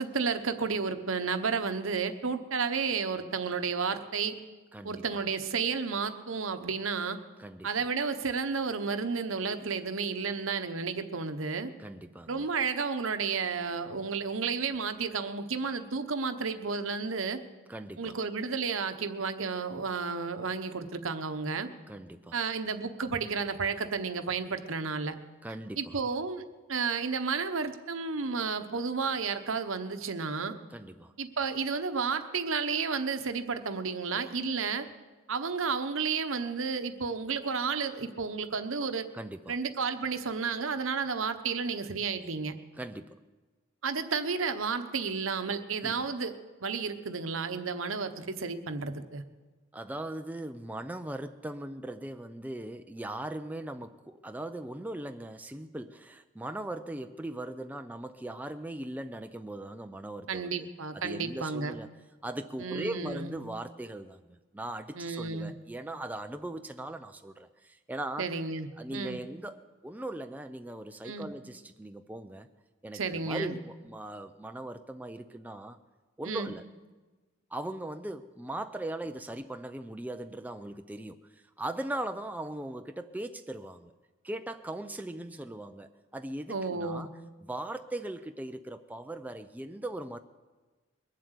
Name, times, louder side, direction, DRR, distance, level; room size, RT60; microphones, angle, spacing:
voice 1, 0.0-4.4 4.8-7.2 7.6-11.7 12.3-17.4 18.0-21.7 22.3-25.2 25.8-26.4 26.7-30.6 31.2-34.9 35.3-39.0 39.5-42.6 43.8-46.3 46.6-49.2 60.3-61.7 62.6-63.4 64.9-65.5 68.2-69.2 71.0-71.3 72.9-73.6 76.2-76.5 86.5-87.1, right 5 dB, 65° right, 9 dB, 1.0 m, -32 dB
voice 2, 4.7-5.2 7.4-7.7 11.8-12.5 17.7-18.1 21.9-22.4 25.4-26.0 30.7-31.1 39.1-39.6 42.7-43.2 45.8-46.1 49.7-60.7 60.9-61.9 62.2-68.4 68.8-72.5 72.8-75.8 76.2-76.7 77.5-83.9 84.2-87.1 87.4-90.2, right 1 dB, 10° right, 7 dB, 0.4 m, -39 dB
21.5 x 7.7 x 8.1 m, 1.3 s
head